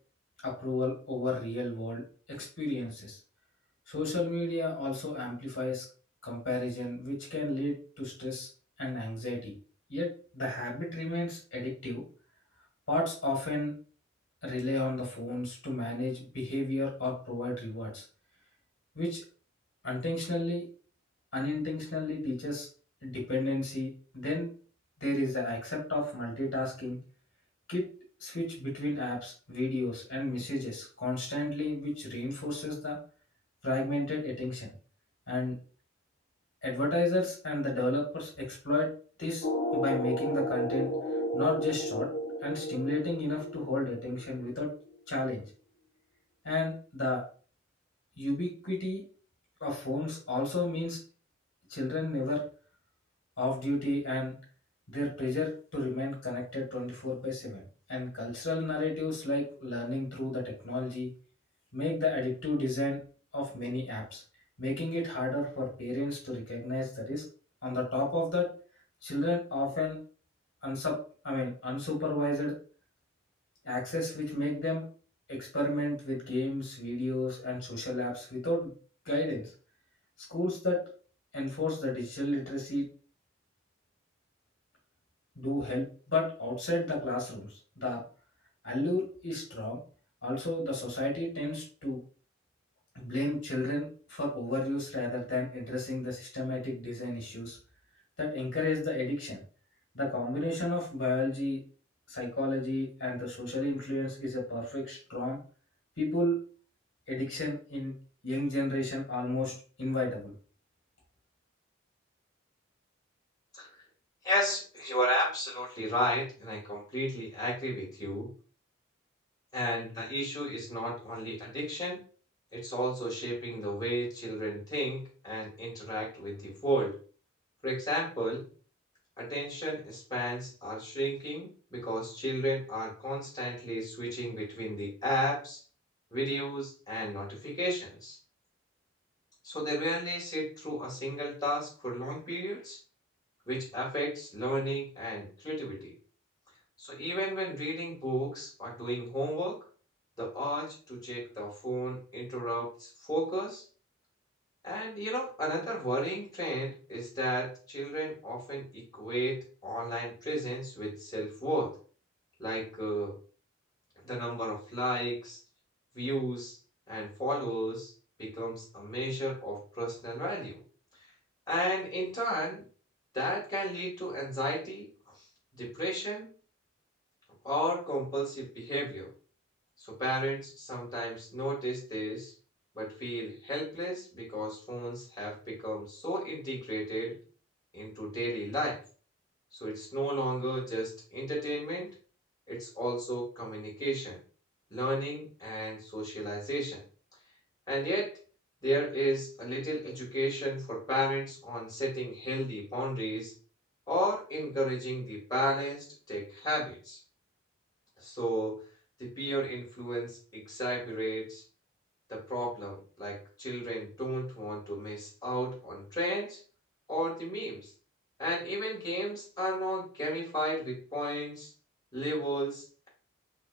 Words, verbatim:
approval over real world experiences. Social media also amplifies comparison, which can lead to stress and anxiety. Yet, the habit remains addictive. Parts often rely on the phones to manage behavior or provide rewards, which unintentionally unintentionally teaches dependency. Then there is the accept of multitasking. Kids switch between apps, videos, and messages constantly, which reinforces the fragmented attention. And advertisers and the developers exploit this by making the content not just short and stimulating enough to hold attention without challenge. And the ubiquity of phones also means children never off duty and their pressure to remain connected twenty-four by seven. And cultural narratives like learning through the technology make the addictive design of many apps, making it harder for parents to recognize the risk. On the top of that, children often unsup- I mean, unsupervised access, which make them experiment with games, videos, and social apps without guidance. Schools that enforce the digital literacy do help, but outside the classrooms, the allure is strong. Also, the society tends to blame children for overuse rather than addressing the systematic design issues that encourage the addiction. The combination of biology, psychology, and the social influence is a perfect storm. People addiction in young generation almost inevitable. Yes, you are absolutely right, and I completely agree with you. And the issue is not only addiction, it's also shaping the way children think and interact with the world. For example, attention spans are shrinking because children are constantly switching between the apps, videos, and notifications. So they rarely sit through a single task for long periods, which affects learning and creativity. So even when reading books or doing homework, the urge to check the phone interrupts focus. And you know, another worrying trend is that children often equate online presence with self-worth, like uh, the number of likes, views, and followers becomes a measure of personal value. And in turn, that can lead to anxiety, depression, or compulsive behavior. So parents sometimes notice this but feel helpless because phones have become so integrated into daily life. So it's no longer just entertainment, it's also communication, learning, and socialization. And yet, there is a little education for parents on setting healthy boundaries or encouraging the balanced tech habits. So the peer influence exacerbates the problem, like children don't want to miss out on trends or the memes. And even games are now gamified with points, levels,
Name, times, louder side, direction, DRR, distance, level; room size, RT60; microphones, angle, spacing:
voice 1, 0.4-2.0 2.3-3.2 3.9-5.8 6.2-8.5 8.8-9.5 9.9-12.0 12.9-13.7 14.4-18.0 19.0-19.2 19.8-20.6 21.3-22.7 23.0-24.5 25.0-27.0 27.7-27.8 28.2-33.0 33.6-34.7 35.3-35.5 36.6-38.9 39.2-39.5 39.7-42.1 42.4-44.7 45.1-45.4 46.4-47.2 48.2-49.0 49.6-51.0 51.7-52.4 53.4-54.3 54.9-57.6 57.9-61.1 61.7-63.0 63.3-64.2 64.6-67.2 67.6-68.5 69.0-70.0 70.6-71.0 71.2-72.6 73.6-74.8 75.3-78.7 79.1-79.5 80.3-80.8 81.3-82.9 85.4-88.0 88.6-89.8 90.2-92.0 93.0-97.6 98.2-99.4 99.9-101.6 102.1-105.4 106.0-106.4 107.1-107.9 108.2-109.5 109.8-110.3, left 2 dB, 75° left, -2 dB, 1.9 m, -32 dB
sound 1, 39.4-44.9, equal, 50° left, 0.6 m, -33 dB
voice 2, 114.2-118.3 119.5-122.0 122.5-127.0 127.6-128.4 129.2-135.6 136.1-138.2 139.4-142.8 143.5-145.9 146.8-149.6 150.2-153.6 154.6-161.7 162.4-163.1 164.0-165.4 165.9-166.6 166.9-167.9 168.2-170.6 171.5-172.6 173.1-174.9 175.6-176.3 177.4-179.1 179.8-182.3 182.7-187.2 187.7-188.8 189.6-191.9 192.5-194.2 194.7-196.8 197.7-198.1 198.6-203.3 203.9-207.0 208.0-208.6 209.0-211.4 212.1-216.4 216.9-217.7 218.2-221.5 221.9-222.9, equal, 20° left, -4 dB, 1.9 m, -33 dB
6.0 x 2.8 x 2.4 m, 0.39 s
head